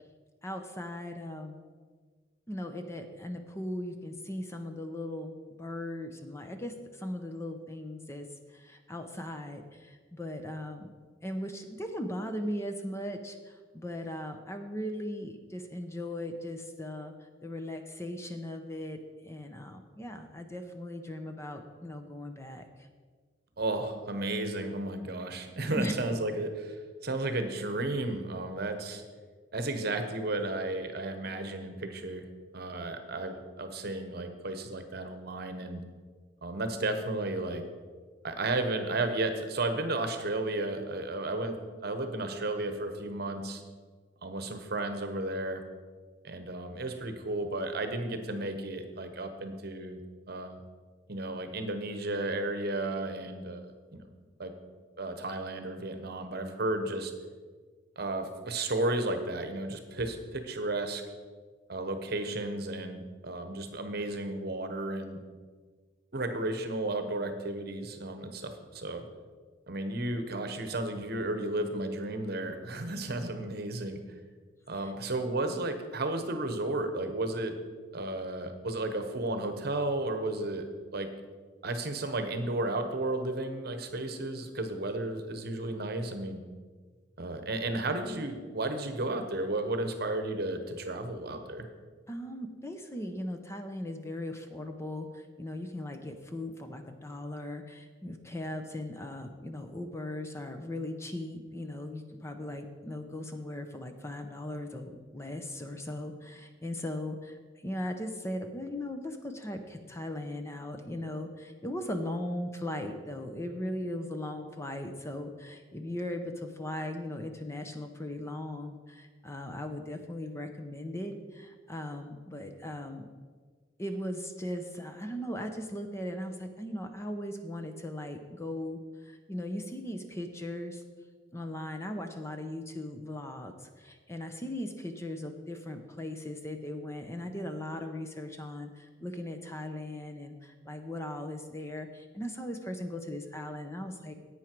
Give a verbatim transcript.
outside, um, you know, at that in the pool, you can see some of the little birds and like I guess some of the little things that's outside, but um, and which didn't bother me as much. But uh, I really just enjoyed just the the relaxation of it, and um, yeah, I definitely dream about you know going back. Oh, amazing. Oh my gosh. That sounds like a sounds like a dream. Um, that's that's exactly what I I imagine and picture, uh, I of seeing, like, places like that online, and, um, that's definitely, like I I haven't I have yet to so I've been to Australia, I I went I lived in Australia for a few months, um, with some friends over there, and, um, it was pretty cool, but I didn't get to make it, like, up into, um, you know, like, Indonesia area and, uh, you know, like, uh, Thailand or Vietnam, but I've heard just, uh, f stories like that, you know, just pis picturesque, uh, locations and, um, just amazing water and recreational outdoor activities, um, and stuff, so, I mean, you gosh, you sounds like you already lived my dream there. That sounds amazing. Um, so was like how was the resort? Like, was it, uh, was it like a full-on hotel or was it like I've seen some like indoor outdoor living like spaces because the weather is is usually nice. I mean, uh, and, and how did you why did you go out there? What what inspired you to to travel out there? Um, basically, you know, Thailand is very affordable. You know, you can like get food for like a dollar. Cabs and uh, you know, Ubers are really cheap. You know, you can probably like, you know, go somewhere for like five dollars or less or so. And so, you know, I just said, well, you know, let's go try K- Thailand out. You know, it was a long flight though. It really was a long flight. So if you're able to fly, you know, international pretty long, uh, I would definitely recommend it. Um, but um, it was just, uh, I don't know, I just looked at it and I was like, you know, I always wanted to like go, you know, you see these pictures online. I watch a lot of YouTube vlogs and I see these pictures of different places that they went. And I did a lot of research on looking at Thailand and like what all is there. And I saw this person go to this island and I was like,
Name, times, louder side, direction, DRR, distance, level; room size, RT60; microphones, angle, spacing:
voice 1, 0.4-1.7 2.5-10.9 11.2-19.0 19.2-22.9 25.8-25.9 74.7-74.9 92.1-123.1 123.8-130.8 131.3-144.1, left 1 dB, 15° left, 6 dB, 0.6 m, -38 dB
voice 2, 23.6-26.8 27.0-29.0 29.5-32.2 32.5-35.8 36.4-37.6 38.2-43.6 44.2-45.6 46.2-50.0 50.3-50.6 51.1-53.6 53.9-54.0 54.4-54.5 55.0-57.1 58.0-61.0 61.7-65.2 66.1-69.0 69.7-74.0 74.7-77.5 77.9-80.6 80.9-81.1 81.6-86.4 87.2-91.7, right 2 dB, 55° right, 7 dB, 1.1 m, -33 dB
11.0 x 8.5 x 4.5 m, 1.5 s
head